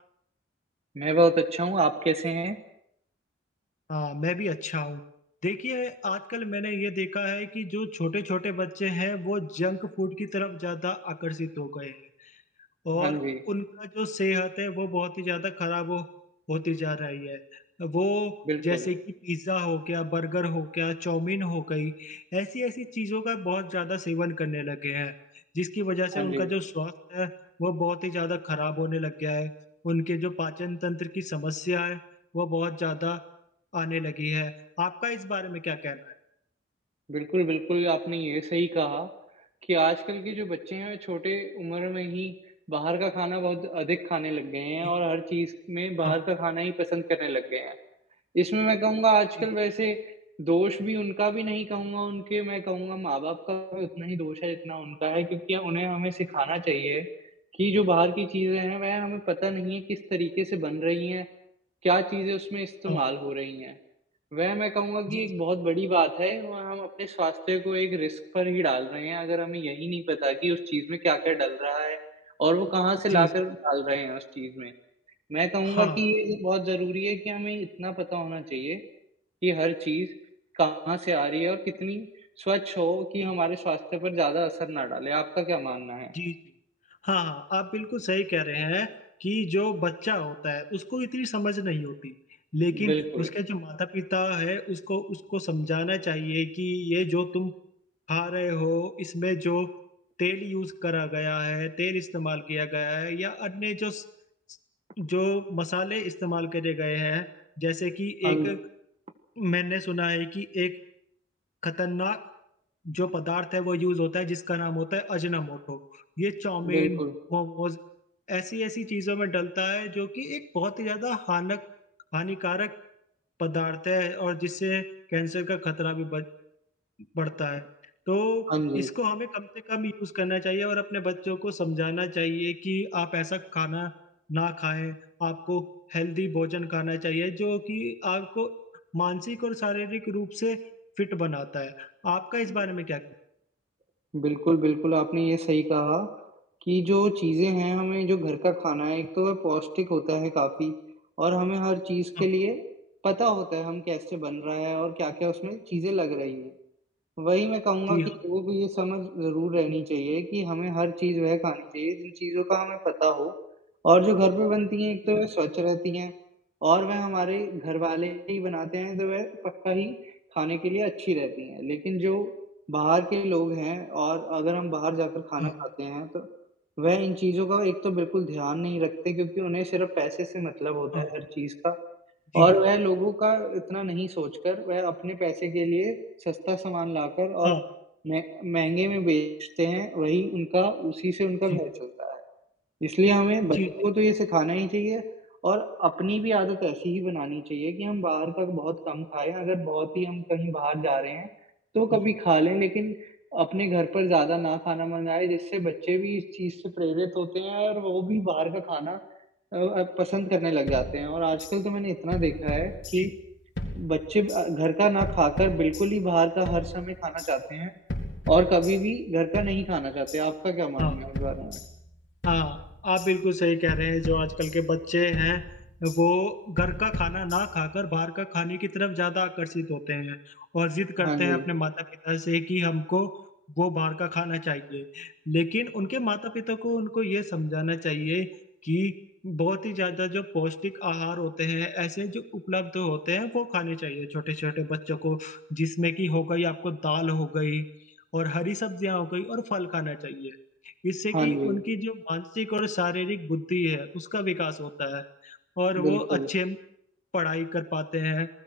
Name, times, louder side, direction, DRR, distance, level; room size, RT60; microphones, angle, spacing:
voice 1, 0.9-2.6 13.0-13.4 18.5-18.9 26.1-26.5 37.1-39.1 39.7-42.3 42.7-47.7 48.3-50.0 50.4-57.1 57.6-61.2 61.8-63.7 64.3-72.0 72.4-74.7 75.3-78.8 79.4-80.1 80.5-82.1 82.4-86.1 92.7-93.3 108.2-108.5 116.6-117.1 128.5-128.9 144.1-146.1 146.7-150.7 151.2-152.6 153.0-156.5 157.2-163.3 163.8-166.1 166.6-169.3 169.6-169.9 170.3-172.3 172.7-176.3 176.8-181.8 182.3-186.0 186.3-187.5 188.0-192.2 192.8-195.0 195.4-201.3 201.7-209.0 209.5-213.1 213.7-217.7 218.3-221.6 231.0-231.4 251.1-251.6 255.8-256.3, right 2 dB, 35° right, 10 dB, 1.5 m, -26 dB
voice 2, 3.9-5.0 5.4-12.0 12.8-13.2 13.5-16.1 16.5-17.4 17.8-18.3 18.6-19.0 19.2-25.1 25.5-27.3 27.6-29.5 29.8-32.0 32.3-33.2 33.7-34.5 34.8-36.1 46.0-46.2 62.8-63.0 65.1-65.3 73.1-73.3 75.6-76.0 86.1-86.3 87.0-88.9 89.2-92.1 92.5-97.5 98.1-99.7 100.2-104.0 105.0-107.2 107.6-108.6 109.4-110.7 111.6-112.2 112.8-115.8 116.2-117.0 117.3-117.8 118.3-121.6 122.1-122.7 123.4-124.8 125.1-126.2 127.1-127.6 128.1-128.5 128.7-133.9 134.3-138.5 138.9-140.6 141.0-143.0 152.2-152.3 157.9-158.1 175.4-175.5 180.9-181.1 182.3-182.5 187.4-187.6 191.5-191.6 193.4-193.7 212.9-213.1 220.8-221.0 222.2-222.6 222.8-225.4 225.8-231.7 232.0-233.2 233.6-238.3 238.6-238.9 239.2-247.6 248.1-250.4 250.8-256.6 257.1-258.3, left 3 dB, 45° left, 11 dB, 1.5 m, -28 dB
sound 1, 210.7-211.5 212.1-213.3 213.6-214.4 215.0-216.1 216.4-217.3 217.9-219.0 219.3-220.2 220.8-222.0 222.2-223.1 223.7-224.8 225.1-226.0 226.6-227.7, left 1 dB, 85° left, 4.3 m, -35 dB
27.5 x 20.0 x 6.3 m, 0.72 s
head